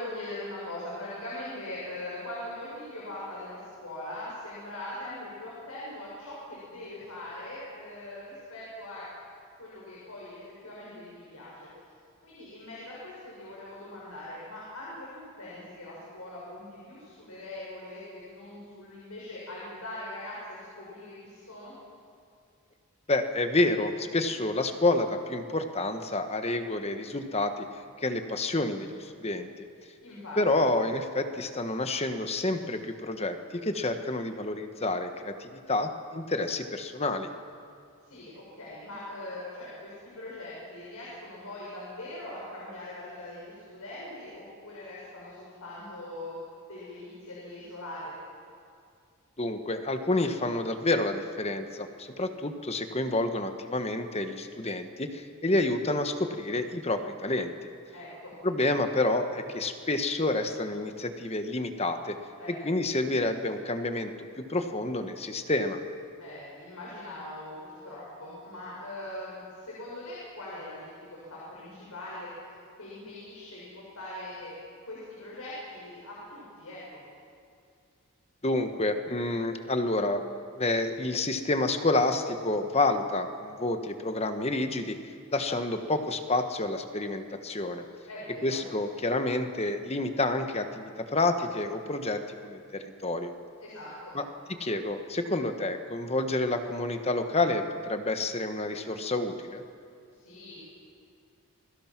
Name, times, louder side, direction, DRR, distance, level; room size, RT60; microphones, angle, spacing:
voice 1, 0.0-9.0 9.6-11.7 12.2-21.7 30.0-30.4 38.0-46.4 46.7-48.1 57.9-58.4 62.4-62.6 62.9-63.1 66.2-72.3 72.8-74.5 74.9-77.0 88.1-88.6 93.6-94.2 100.1-100.6, left 1 dB, 85° left, -6 dB, 6.6 m, -41 dB
voice 2, 23.1-27.7 28.0-29.5 30.4-33.4 33.6-37.3 49.4-57.5 58.4-62.2 62.6-64.1 64.4-65.8 78.4-80.2 80.5-85.0 85.3-87.8 88.4-93.3 94.1-94.3 94.6-99.6, left 2 dB, 30° left, 7 dB, 1.3 m, -29 dB
28.0 x 22.5 x 6.1 m, 2.3 s
head